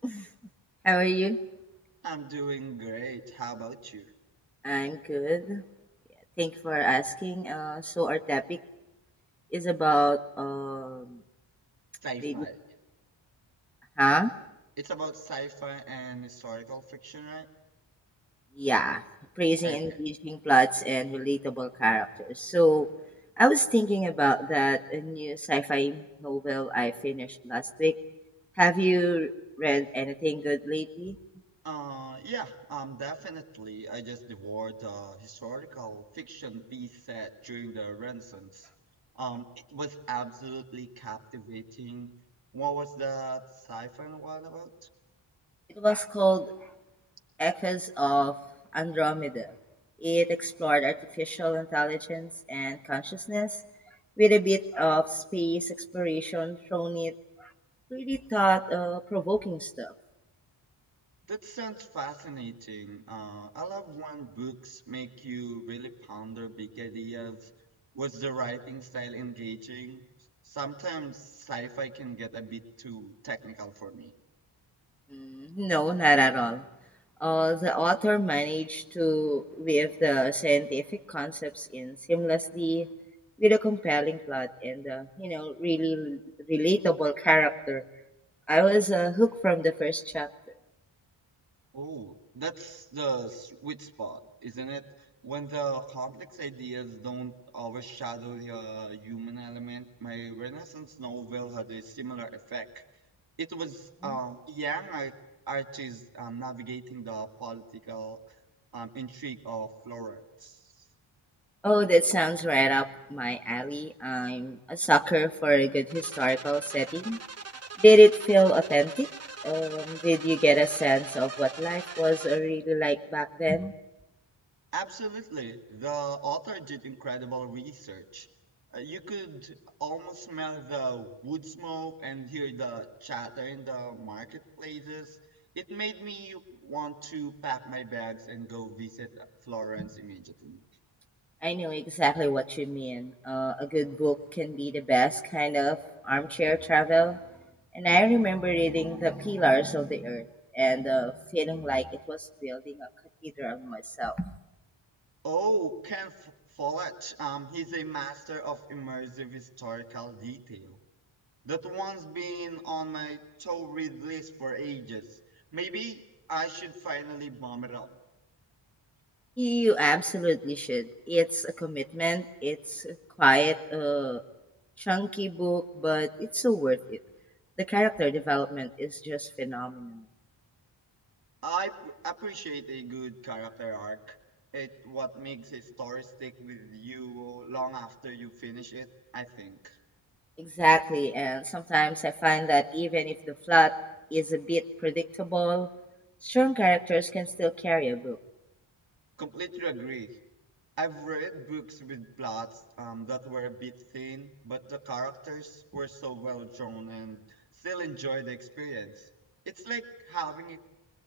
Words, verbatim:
How are you? I'm doing great. How about you? I'm good. Yeah, thank you for asking. Uh, so our topic is about um, maybe, Sci-fi. huh? It's about sci-fi and historical fiction, right? Yeah, praising Okay. engaging plots and relatable characters. So I was thinking about that a new sci-fi novel I finished last week. Have you read anything good lately? Uh, yeah, um, definitely. I just devoured the historical fiction piece set during the Renaissance. Um, it was absolutely captivating. What was that sci-fi one about? It was called Echoes of Andromeda. It explored artificial intelligence and consciousness with a bit of space exploration thrown in. Pretty thought uh, provoking stuff. That sounds fascinating. Uh, I love when books make you really ponder big ideas. Was the writing style engaging? Sometimes sci-fi can get a bit too technical for me. Mm, no, not at all. Uh, the author managed to weave the scientific concepts in seamlessly with a compelling plot and, uh, you know, really relatable character. I was uh, hooked from the first chapter. Oh, that's the sweet spot, isn't it? When the complex ideas don't overshadow the human element. My Renaissance novel had a similar effect. It was um, young art- artists um, navigating the political um, intrigue of Florence. Oh, that sounds right up my alley. I'm a sucker for a good historical setting. Did it feel authentic? Um, did you get a sense of what life was uh, really like back then? Absolutely. The author did incredible research. Uh, you could almost smell the wood smoke and hear the chatter in the marketplaces. It made me want to pack my bags and go visit Florence immediately. I know exactly what you mean. Uh, a good book can be the best kind of armchair travel. And I remember reading The Pillars of the Earth and uh, feeling like it was building a cathedral myself. Oh, Ken F- Follett. Um, he's a master of immersive historical detail. That one's been on my to-read list for ages. Maybe I should finally bump it up. You absolutely should. It's a commitment. It's quite a chunky book, but it's so worth it. The character development is just phenomenal. I p- appreciate a good character arc. It what makes a story stick with you long after you finish it, I think. Exactly, and sometimes I find that even if the plot is a bit predictable, strong characters can still carry a book. Completely agree. I've read books with plots um, that were a bit thin, but the characters were so well drawn and still enjoy the experience. It's like having a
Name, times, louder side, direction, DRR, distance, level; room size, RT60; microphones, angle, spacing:
voice 1, 0.8-1.4 4.6-5.6 6.4-8.6 9.5-11.2 12.2-12.4 14.0-14.3 18.6-19.0 19.4-22.9 23.4-27.9 28.6-29.3 29.6-31.2 45.8-46.5 47.4-48.3 48.7-49.5 50.0-53.6 54.2-57.1 57.4-57.5 57.9-59.9 75.1-76.6 77.2-82.9 83.4-86.2 86.5-87.8 88.5-90.3 111.6-117.2 117.8-119.1 119.4-123.7 141.4-145.8 146.0-147.2 147.7-150.2 150.5-152.9 153.2-154.3 169.4-174.2 174.8-177.0 177.6-180.0 190.4-193.1 193.5-193.7 194.1-195.7 196.2-198.2, right 1 dB, 5° left, 4 dB, 1.6 m, -26 dB
voice 2, 2.0-4.1 12.0-12.6 14.8-17.5 19.6-20.0 31.6-38.7 39.1-39.4 39.7-42.1 42.5-44.7 61.3-67.5 67.9-70.0 70.4-74.1 91.7-94.8 95.2-102.8 103.4-105.1 105.5-108.2 108.7-110.6 124.7-128.3 128.7-129.5 129.8-135.2 135.5-140.6 155.2-160.8 161.4-165.2 165.5-166.0 166.3-168.0 181.4-184.2 184.5-188.9 189.1-189.8 199.2-200.1 200.8-207.2 207.6-209.1 209.5-210.6, right 4 dB, 50° right, 5 dB, 2.8 m, -37 dB
sound 1, 115.9-122.4, right 4 dB, 30° right, 2.5 m, -42 dB
25.0 x 20.5 x 9.5 m, 0.90 s
cardioid pair, 75°, 46 cm